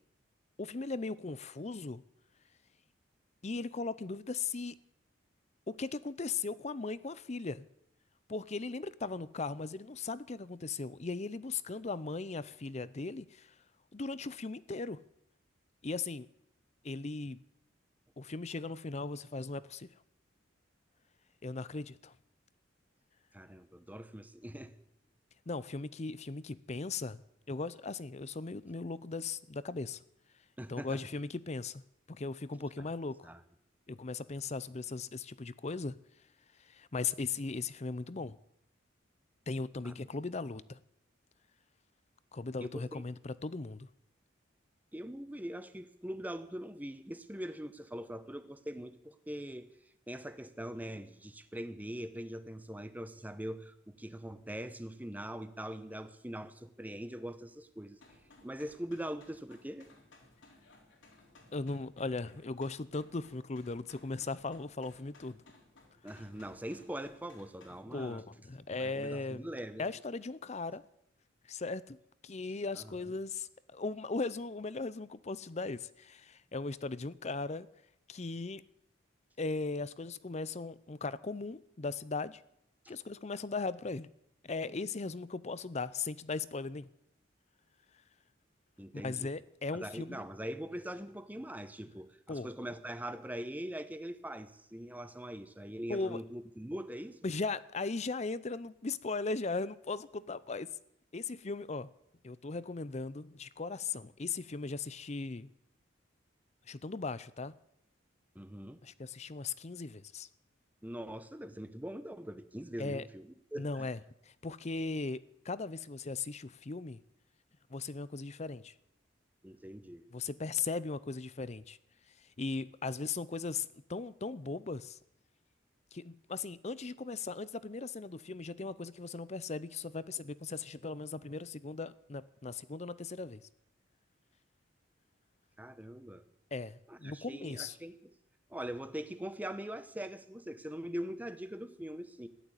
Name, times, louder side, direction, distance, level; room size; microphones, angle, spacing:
voice 1, 0.6-2.0 3.4-4.8 5.7-7.7 8.3-13.5 13.9-15.0 15.8-16.3 16.8-17.4 18.2-19.9 21.4-22.1 25.5-30.0 30.7-33.3 33.9-36.0 36.6-38.4 39.5-40.8 42.3-43.9 61.5-65.4 67.9-69.5 69.8-70.8 71.5-77.7 78.1-78.6 79.4-82.4 82.9-84.1 84.4-86.9 89.0-90.2 92.3-92.5 95.9-96.2 97.2-100.7 101.1-101.9 102.2-105.5 106.7-107.5 108.8-110.3 112.8-113.0 113.6-114.0 114.3-117.0 117.7-118.7 120.1-121.8 122.4-125.0 125.9-133.4 136.5-137.8, left 3 dB, 35° left, 0.6 m, -38 dB
voice 2, 23.3-24.7 30.6-31.1 33.2-33.4 39.8-39.9 42.6-43.0 44.9-49.7 50.1-58.0 58.4-59.9 66.0-68.2 68.8-69.9 72.7-72.9 82.8-82.9 88.8-89.3 89.8-97.2 108.3-108.8 110.8-113.9 119.4-120.1 135.6-136.2 136.9-138.1 138.5-142.3, equal, 10° right, 0.9 m, -42 dB
sound 1, 58.0-67.8, left 2 dB, 70° left, 3.7 m, -61 dB
14.5 x 11.5 x 8.4 m
head